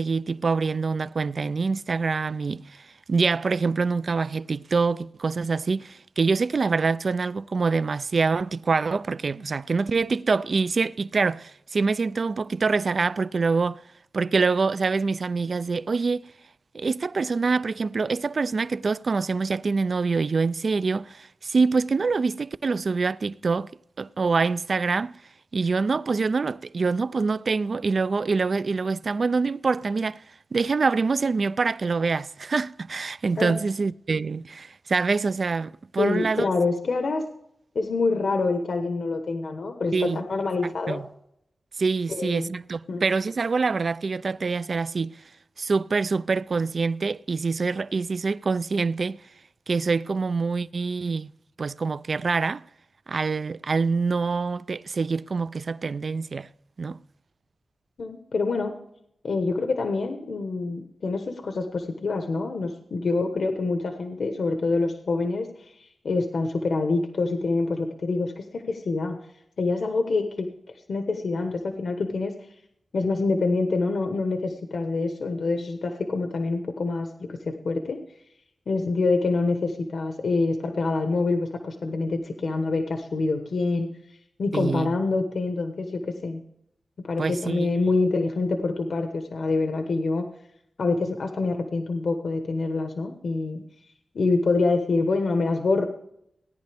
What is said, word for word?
seguí tipo abriendo una cuenta en Instagram y ya, por ejemplo, nunca bajé TikTok y cosas así, que yo sé que la verdad suena algo como demasiado anticuado, porque, o sea, que no tiene TikTok. Y, sí- y claro, sí me siento un poquito rezagada porque luego, porque luego, ¿sabes? Mis amigas de, oye, esta persona, por ejemplo, esta persona que todos conocemos ya tiene novio y yo, ¿en serio? Sí, pues que no lo viste que lo subió a TikTok o o a Instagram y yo no, pues yo no lo, te- yo no, pues no tengo y luego y luego y luego están, bueno, no importa, mira, déjame abrimos el mío para que lo veas. Entonces, este, ¿sabes? O sea, por un Sí, lado, claro, es que ahora es, es muy raro el que alguien no lo tenga, ¿no? Pero está tan sí, exacto. normalizado Sí, que... sí, exacto. mm, Pero sí es algo, la verdad, que yo traté de hacer así, súper, súper consciente. Y sí soy, re- y sí soy consciente que soy como muy, pues como que rara al, al no te- seguir como que esa tendencia, ¿no? mm. Pero bueno, eh, yo creo que también mm, tiene sus cosas positivas, ¿no? Nos- yo creo que mucha gente, sobre todo los jóvenes, eh, están súper adictos y tienen, pues lo que te digo, es que es necesidad. O sea, ya es algo que, que- que es necesidad. Entonces al final tú tienes, es más independiente, ¿no? No, no necesitas de eso. Entonces eso te hace como también un poco más, yo que sé, fuerte. En el sentido de que no necesitas eh, estar pegada al móvil o estar constantemente chequeando a ver qué ha subido quién, ni Sí, comparándote. Entonces, yo qué sé, me parece pues también sí. muy inteligente por tu parte. O sea, de verdad que yo a veces hasta me arrepiento un poco de tenerlas, ¿no? Y, y podría decir, bueno, me las borro,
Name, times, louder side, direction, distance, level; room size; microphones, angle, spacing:
voice 1, 0.0-13.8 14.1-16.3 16.7-23.7 24.0-25.1 25.5-30.2 30.5-36.5 39.9-40.2 40.6-41.1 41.8-45.2 45.6-49.2 49.7-51.3 51.6-52.6 53.1-56.5 56.8-57.0 84.5-84.9 87.2-87.7, right 4 dB, 50° right, 0.3 m, -25 dB
voice 2, 36.0-37.3 37.7-41.0 42.1-42.5 42.9-43.0 58.0-58.7 59.2-69.2 69.6-70.5 70.9-72.5 72.9-78.0 78.7-83.9 84.4-86.4 87.0-90.3 90.8-93.6 94.1-95.9, left 3 dB, 65° left, 1.1 m, -26 dB
17.5 x 10.5 x 3.5 m
wide cardioid pair, 155°, 0 cm